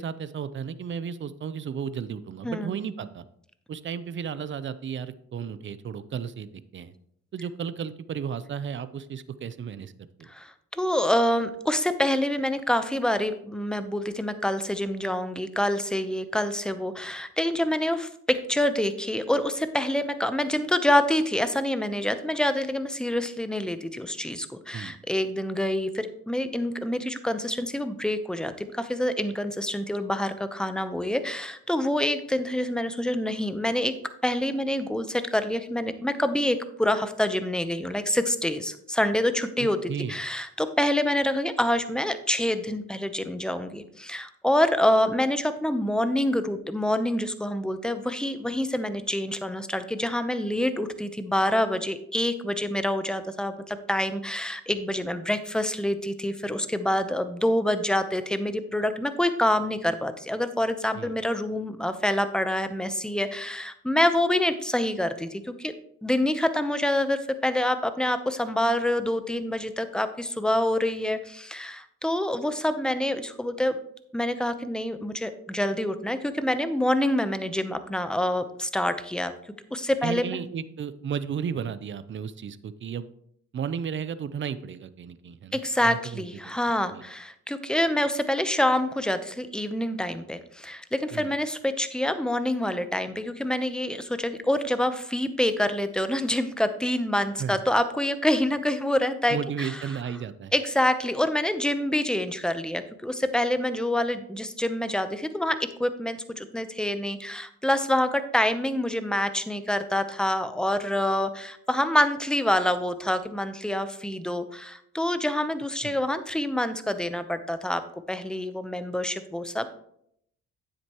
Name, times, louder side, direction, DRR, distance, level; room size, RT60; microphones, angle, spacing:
voice 1, 0.0-3.2 3.7-6.9 7.3-9.9 10.2-10.3 24.7-24.9 39.6-40.2 60.9-61.1 80.0-83.1 83.5-85.6 85.8-86.6 86.9-87.0 91.1-91.3 97.4-97.6 99.3-100.5 115.8-116.0, right 7 dB, 40° right, 15 dB, 0.6 m, -34 dB
voice 2, 10.3-33.9 34.2-65.7 66.0-73.8 74.1-79.3 79.7-80.4 85.5-99.8 100.5-117.8 118.1-119.7, left 1 dB, 5° left, 10 dB, 0.7 m, -26 dB
9.4 x 7.9 x 3.0 m, 0.71 s
cardioid pair, 90°, 30 cm